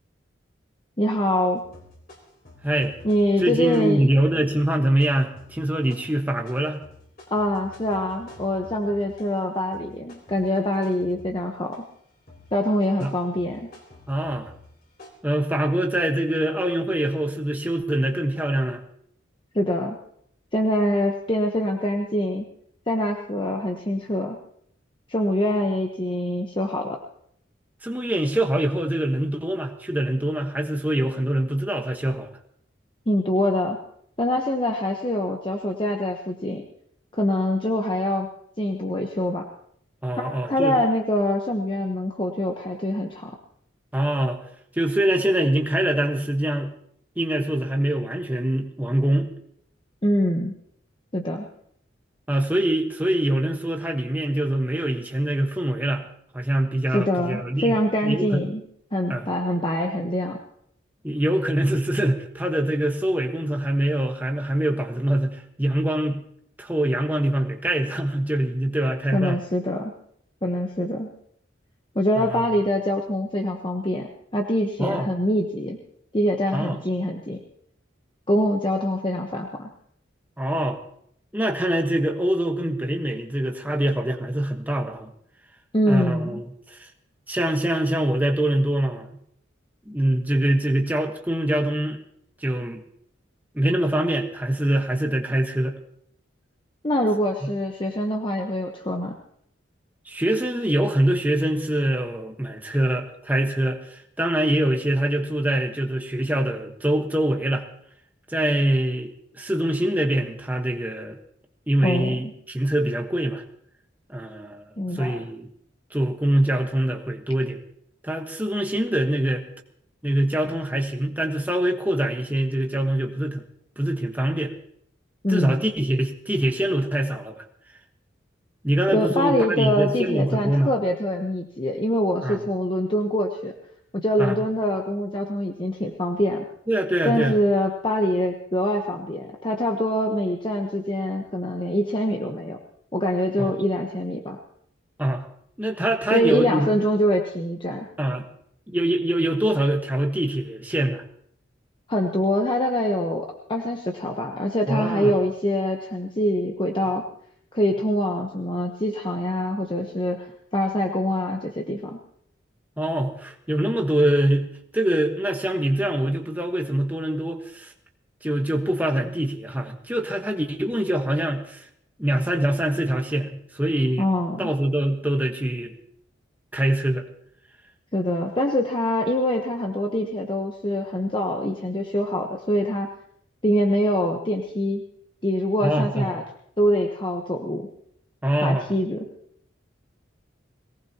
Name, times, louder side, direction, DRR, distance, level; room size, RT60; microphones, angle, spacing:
voice 1, 1.0-1.6 3.0-4.0 7.3-11.8 12.5-13.7 19.5-20.0 20.5-22.5 22.9-24.4 25.1-27.0 33.1-33.8 34.2-36.6 37.1-38.3 38.6-39.5 40.2-43.3 50.0-50.5 51.1-51.5 56.9-58.6 58.9-60.4 69.1-69.9 70.4-71.1 71.9-75.8 76.1-77.4 78.3-79.7 85.7-86.4 96.8-99.2 111.8-112.2 114.8-115.2 125.2-125.6 128.9-133.5 133.9-136.4 137.0-142.6 142.9-144.4 146.1-147.9 151.9-157.0 157.5-160.3 160.5-162.0 174.0-174.5 177.9-182.9 183.4-184.8 185.2-186.2 186.6-187.7 188.4-189.0, left 1 dB, 25° left, 2 dB, 1.1 m, -24 dB
sound 1, 1.6-9.4 9.7-11.9 12.3-15.1, left 2 dB, 55° left, 4.0 m, -49 dB
voice 2, 2.6-2.9 3.4-6.8 13.0-13.1 14.1-14.5 15.2-18.8 27.8-32.3 40.0-40.7 43.9-44.4 44.7-46.7 47.2-49.3 52.3-56.1 56.3-57.7 58.0-58.4 59.1-59.3 61.0-66.2 66.6-69.4 72.2-72.4 74.8-75.1 76.5-76.8 80.4-80.8 81.3-85.1 85.9-86.9 87.3-89.1 89.9-92.0 92.4-92.8 93.5-95.8 97.4-97.5 100.1-107.6 108.3-111.2 111.7-113.4 114.1-114.6 114.9-115.5 115.9-117.6 118.0-119.5 120.0-123.4 123.8-124.5 125.3-127.4 128.6-130.7 132.2-132.4 134.2-134.4 136.7-137.3 143.4-143.5 145.0-145.2 145.6-146.7 148.0-148.3 148.7-151.0 154.7-155.2 162.8-167.7 168.2-171.6 172.0-174.1 174.4-175.7 176.5-177.1 185.6-186.2 188.2-188.6, right 1 dB, 10° right, 3 dB, 1.3 m, -24 dB
22.0 x 18.5 x 2.9 m, 0.68 s
head